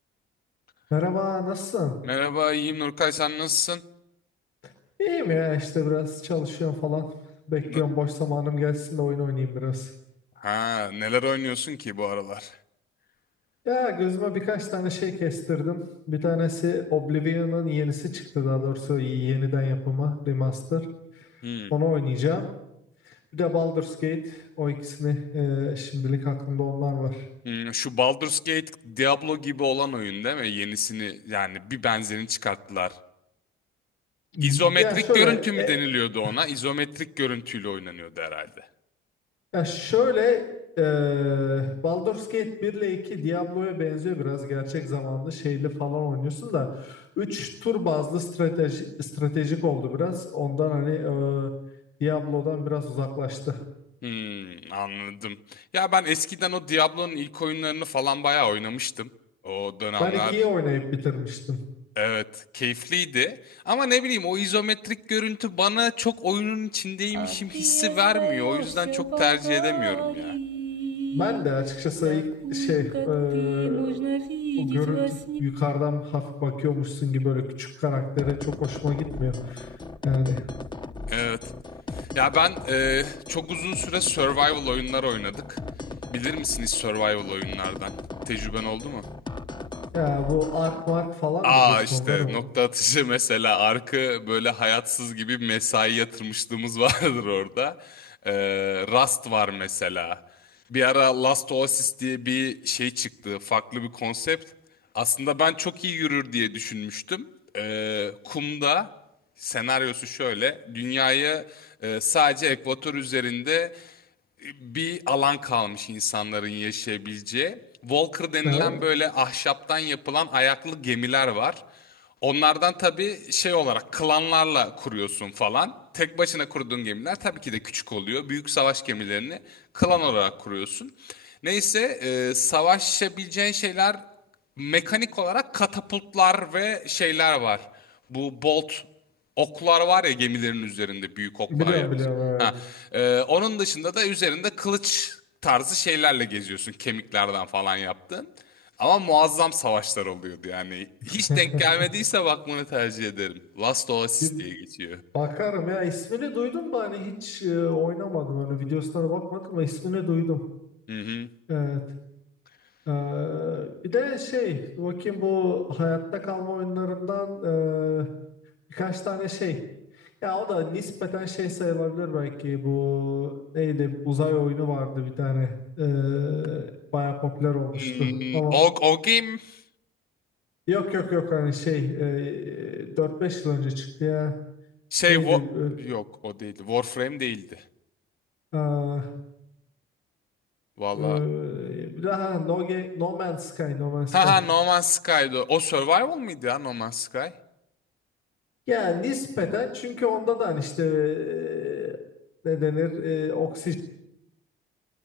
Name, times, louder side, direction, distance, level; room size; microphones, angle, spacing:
voice 1, 0.9-2.0 4.6-4.7 5.0-7.1 7.5-9.9 13.7-15.8 16.1-20.9 21.1-21.3 21.7-22.4 23.0-27.3 34.3-35.7 36.2-36.4 39.5-40.4 40.8-51.5 52.0-53.6 60.0-61.6 71.1-72.2 72.5-74.1 74.6-80.5 89.9-92.4 118.4-118.7 141.5-142.5 151.0-151.6 154.2-154.4 155.1-160.4 161.0-161.1 161.5-161.8 162.9-168.1 168.7-169.6 170.0-178.6 180.7-184.3 185.1-185.7 188.5-189.1 190.9-194.3 198.7-202.0 202.4-203.8, left 6 dB, 75° left, 3.8 m, -26 dB
voice 2, 2.0-3.8 7.7-7.8 10.4-12.6 21.4-21.7 27.4-33.0 34.4-38.7 54.0-59.1 59.4-60.3 62.0-70.4 81.1-81.4 81.9-85.6 86.1-87.9 88.3-89.0 91.4-100.2 100.7-104.4 104.9-107.3 107.5-108.9 109.4-114.0 114.4-121.5 122.2-134.0 134.6-137.7 138.1-138.8 139.4-141.9 142.4-145.2 145.4-148.3 148.8-155.0 160.9-161.3 177.8-179.6 184.9-185.4 185.8-187.6 190.8-191.2 194.1-197.3, left 7 dB, 50° left, 1.2 m, -25 dB
sound 1, 67.1-71.4 72.0-75.4, right 7 dB, 65° right, 2.3 m, -29 dB
sound 2, 78.2-91.1, left 3 dB, 20° left, 1.2 m, -37 dB
26.0 x 20.0 x 9.0 m
cardioid pair, 90°, 20 cm